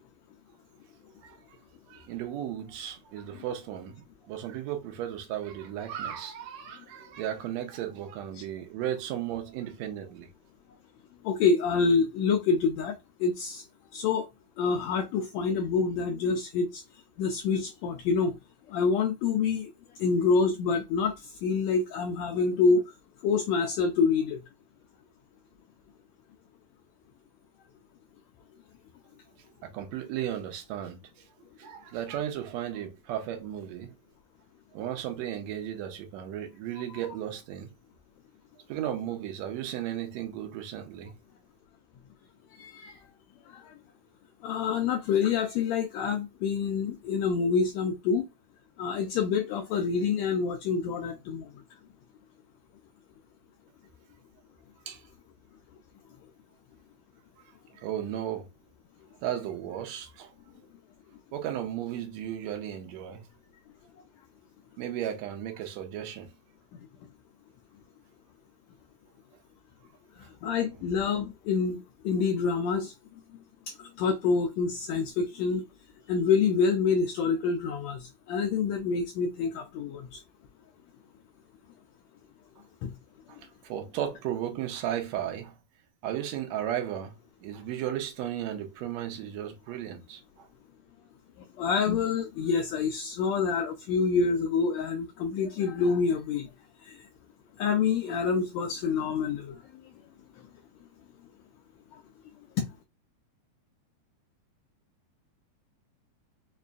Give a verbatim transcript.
In the Woods is the first one, but some people prefer to start with the likeness. They are connected but can be read somewhat independently. Okay, I'll look into that. It's so uh, hard to find a book that just hits the sweet spot. You know, I want to be engrossed but not feel like I'm having to force myself to read it. I completely understand. It's like trying to find a perfect movie. You want something engaging that you can re- really get lost in. Speaking of movies, have you seen anything good recently? Uh, not really. I feel like I've been in a movie slump too. Uh, it's a bit of a reading and watching drought at the moment. Oh no, that's the worst. What kind of movies do you usually enjoy? Maybe I can make a suggestion. I love in indie dramas, thought-provoking science fiction, and really well-made historical dramas. Anything that makes me think afterwards. For thought provoking sci fi, have you seen Arrival? It's visually stunning and the premise is just brilliant. I will. Yes, I saw that a few years ago and completely blew me away. Amy Adams was phenomenal.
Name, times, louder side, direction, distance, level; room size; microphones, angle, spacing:
voice 1, 1.9-10.3 29.6-31.0 31.6-33.9 34.7-37.7 38.7-41.2 54.9-55.0 57.8-58.5 59.2-60.3 61.3-63.3 64.8-66.3 83.3-83.4 83.6-85.6 86.0-87.1 87.4-90.5, right 11 dB, 75° right, 1.7 m, -35 dB
voice 2, 11.2-13.6 13.9-14.3 14.6-16.8 17.2-18.4 18.7-19.7 20.0-22.9 23.2-24.4 42.5-43.0 43.4-43.8 44.4-48.3 48.8-51.6 70.1-72.9 73.7-75.6 76.1-80.2 82.8-83.0 91.4-96.5 96.8-97.1 97.6-99.9 100.4-100.5 101.9-102.0 102.6-102.7, left 5 dB, 90° left, 1.5 m, -27 dB
5.2 x 2.4 x 2.3 m
omnidirectional pair, 3.6 m